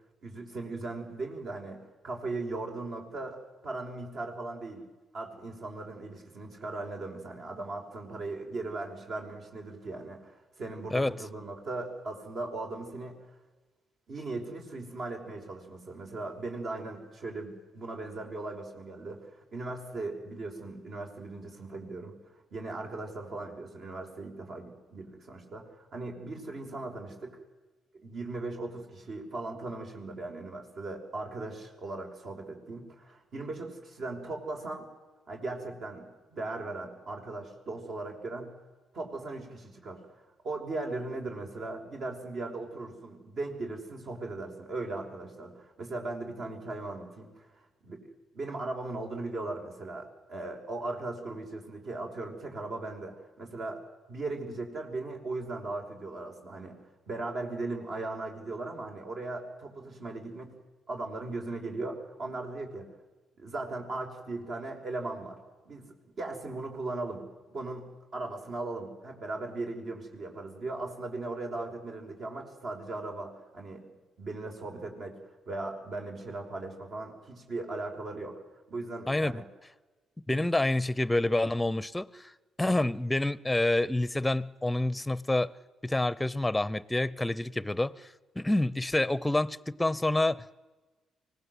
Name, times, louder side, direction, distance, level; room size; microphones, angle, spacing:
voice 1, 0.2-4.9 5.1-13.2 14.1-22.1 22.5-27.4 27.9-34.9 35.3-38.5 38.9-40.0 40.4-48.0 48.3-56.8 57.1-60.5 60.9-62.9 63.4-65.4 65.7-67.9 68.1-73.8 74.2-75.2 75.5-78.4 78.7-79.4, right 2 dB, 60° right, 5.8 m, -38 dB
voice 2, 79.1-79.4 80.3-82.3 82.6-85.5 85.8-88.1 88.4-90.6, left 2 dB, 10° left, 0.8 m, -28 dB
25.0 x 19.0 x 8.0 m
cardioid pair, 90°, 0 cm